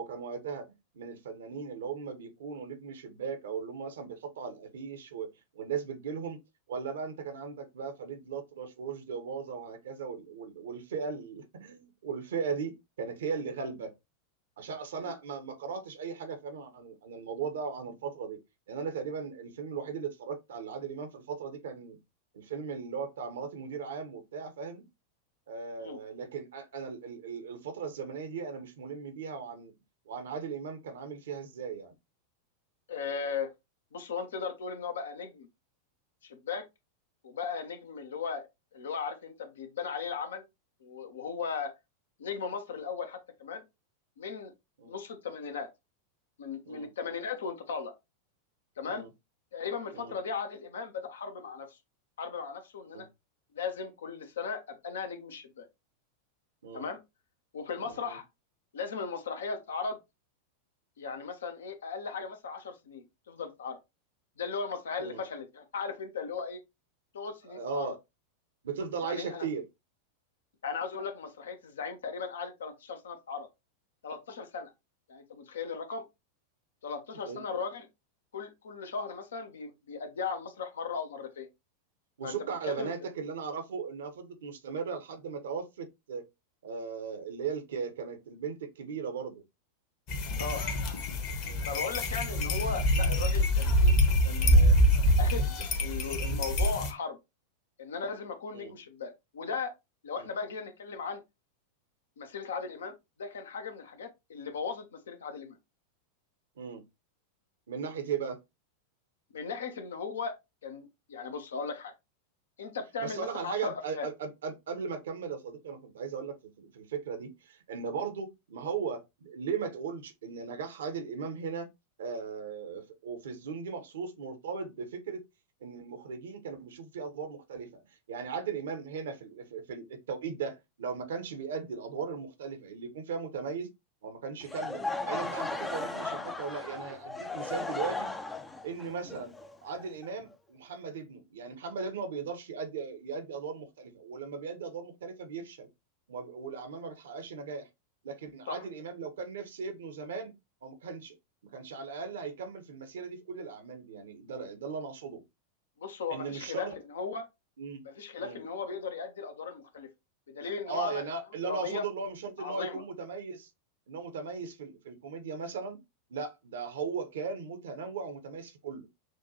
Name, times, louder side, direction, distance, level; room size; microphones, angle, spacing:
voice 1, 0.0-5.3 5.5-6.4 6.7-13.9 14.6-18.4 18.7-22.0 22.3-24.9 25.5-29.7 30.1-31.9 44.8-45.0 46.6-46.9 48.9-49.1 49.9-50.1 52.9-53.0 56.6-56.9 57.8-58.2 65.0-65.2 67.5-68.0 68.6-69.7 77.3-77.6 82.2-86.3 86.6-89.4 91.4-91.7 98.5-98.7 100.2-100.3 106.6-106.8 107.7-108.4 113.0-121.7 122.0-125.2 125.6-127.8 128.1-133.7 134.0-138.1 138.6-139.3 139.6-145.7 146.1-147.7 148.0-150.3 150.6-151.1 151.5-155.2 156.1-156.7 157.6-157.8 158.2-158.4 160.7-163.5 163.9-165.8 166.1-168.9, right 5 dB, 60° right, 0.9 m, -37 dB
voice 2, 32.9-33.5 33.9-35.5 36.2-36.6 37.2-38.5 38.7-40.4 40.8-41.7 42.2-43.6 44.2-44.5 44.8-45.7 46.4-47.9 48.8-49.0 49.5-51.8 52.2-53.1 53.5-55.7 56.7-57.0 57.5-58.2 58.7-60.0 61.0-63.8 64.4-66.6 67.1-67.9 69.1-69.5 70.6-73.5 74.0-74.7 75.1-76.0 76.8-77.9 78.3-81.5 82.2-82.3 82.6-82.9 90.4-90.7 91.6-93.9 94.2-94.8 95.2-97.2 97.8-99.7 100.0-101.2 102.2-102.9 103.2-105.6 109.3-111.9 112.6-114.1 148.5-148.6 155.8-157.3 157.8-159.9 160.3-161.0 161.4-161.8 162.4-162.8, left 5 dB, 65° left, 1.0 m, -37 dB
sound 1, 90.1-96.9, equal, 45° left, 1.3 m, -25 dB
Laughter / Crowd, 134.4-140.3, left 3 dB, 10° left, 0.5 m, -36 dB
6.3 x 2.5 x 2.8 m
figure-of-eight pair, 90°, 0 cm